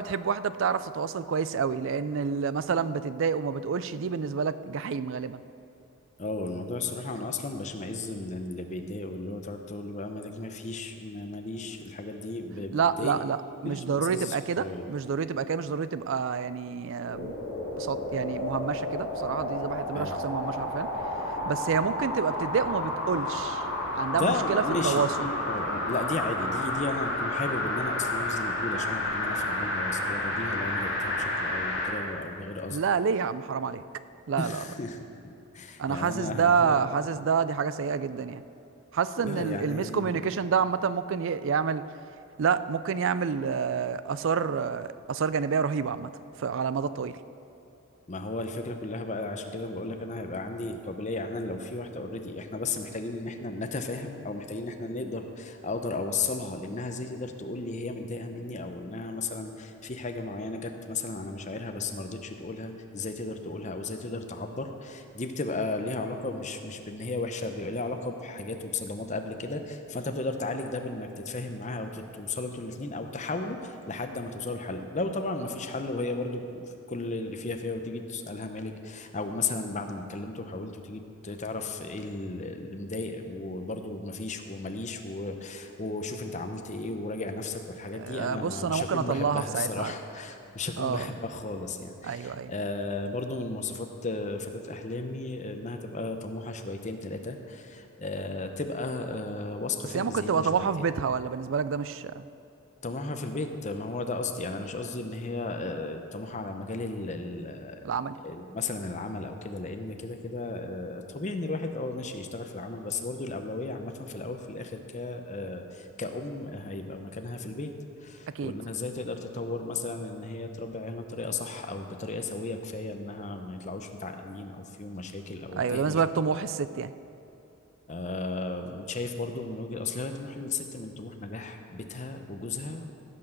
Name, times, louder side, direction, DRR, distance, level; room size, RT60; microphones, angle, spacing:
voice 1, 0.0-5.4 12.7-17.3 17.8-20.9 21.5-23.7 23.9-25.1 32.7-33.8 34.3-34.6 35.8-38.4 38.9-41.8 42.4-46.1 46.4-47.1 88.0-89.9 90.8-91.1 92.0-92.5 99.9-102.3 107.8-108.2 118.3-118.5 125.5-126.9, right 6 dB, 60° right, 14 dB, 0.4 m, -28 dB
voice 2, 6.2-13.2 13.6-14.9 19.9-20.2 24.1-32.8 34.4-35.0 35.5-36.9 39.2-40.3 48.1-100.7 102.8-107.8 108.2-117.7 118.0-126.0 127.9-132.9, left 2 dB, 35° left, 6 dB, 0.8 m, -34 dB
sound 1, 17.0-32.0 32.4-32.5, left 1 dB, 55° left, 2.6 m, -31 dB
15.0 x 6.0 x 6.6 m, 2.9 s
head